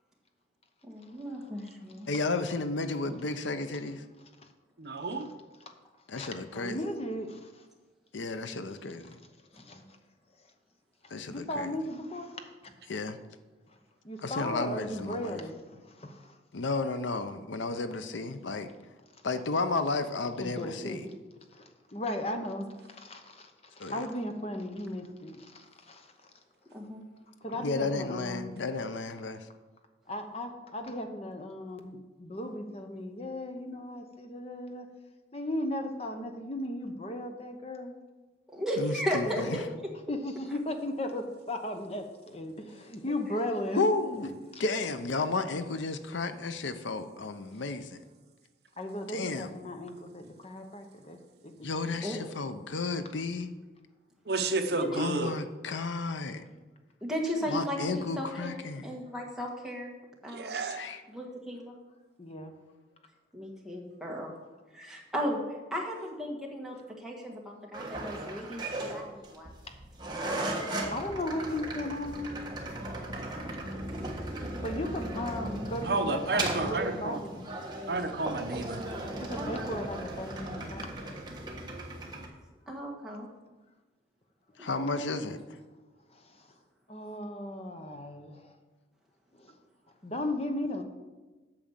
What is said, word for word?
Hey, y'all ever seen a midget with big saggy titties? No. That shit look crazy. Yeah, that shit looks crazy. That shit look crazy. Yeah. I've seen a lot of midgets in my life. No, no, no. When I was able to see, like, like throughout my life, I've been able to see. Right, I know. So, yeah. I was being funny. You missed it. Uh-huh. Yeah, that didn't land. That didn't land, guys. I, I, I be having that, um, Blue be telling me, yeah, you know, I see da da da. Man, you ain't never saw nothing. You mean you brailled that girl? You ain't never saw nothing. You brailling. Damn, y'all, my ankle just cracked. That shit felt amazing. I was Damn. My ankles at the chiropractor. Yo, that shit felt good, B. What shit felt good? Oh my god. Didn't you say my you like to do self-care and like self-care? Um, yeah. Blue tequila? Yeah. Me too, girl. Oh, I haven't been getting notifications about the guy that was reading the one. I don't know what you can. But you can um go to Hold up, I gotta call I gotta call I gotta call my neighbor. Oh, okay. How much is it? Oh, don't give me them.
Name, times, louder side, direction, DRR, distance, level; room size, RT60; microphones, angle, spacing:
voice 1, 0.8-2.1 26.7-27.0 38.5-39.6 52.0-52.2 54.8-55.0 57.0-59.9 60.2-60.6 61.1-61.7 63.3-64.3 64.7-65.4 65.7-68.6 68.9-69.5 70.2-70.9 79.4-79.5 82.7-83.3 84.8-85.2, equal, 5° right, -2 dB, 1.6 m, -35 dB
voice 2, 2.1-4.0 6.1-6.8 8.1-9.2 11.1-11.8 12.9-13.2 14.2-15.4 16.5-18.7 19.2-21.0 23.8-24.1 27.6-29.5 38.8-39.6 43.8-48.0 49.1-49.5 51.6-53.5 54.9-56.4 57.5-58.9 60.7-61.0 84.6-85.4, left 3 dB, 80° left, 10 dB, 0.7 m, -33 dB
voice 3, 4.8-5.3 54.3-55.4 60.3-60.8 75.8-77.2 77.9-78.8, right 3 dB, 55° right, 7 dB, 0.9 m, -31 dB
voice 4, 6.1-7.6 9.5-9.8 11.3-12.5 13.7-13.8 14.0-16.3 20.4-21.1 21.5-26.1 27.4-28.5 30.1-34.9 35.3-37.9 39.2-39.3 40.1-43.8 44.5-44.6 48.8-52.3 54.3-55.2 57.4-57.5 62.2-62.5 69.7-69.8 70.9-72.3 74.6-77.5 79.2-81.2 86.1-86.5 86.9-88.5 89.4-89.5 90.0-90.8, left 1 dB, 30° left, 6 dB, 0.9 m, -36 dB
sound 1, 67.7-82.3, right 1 dB, 20° right, 1.3 m, -37 dB
8.9 x 6.3 x 7.3 m, 1.2 s
head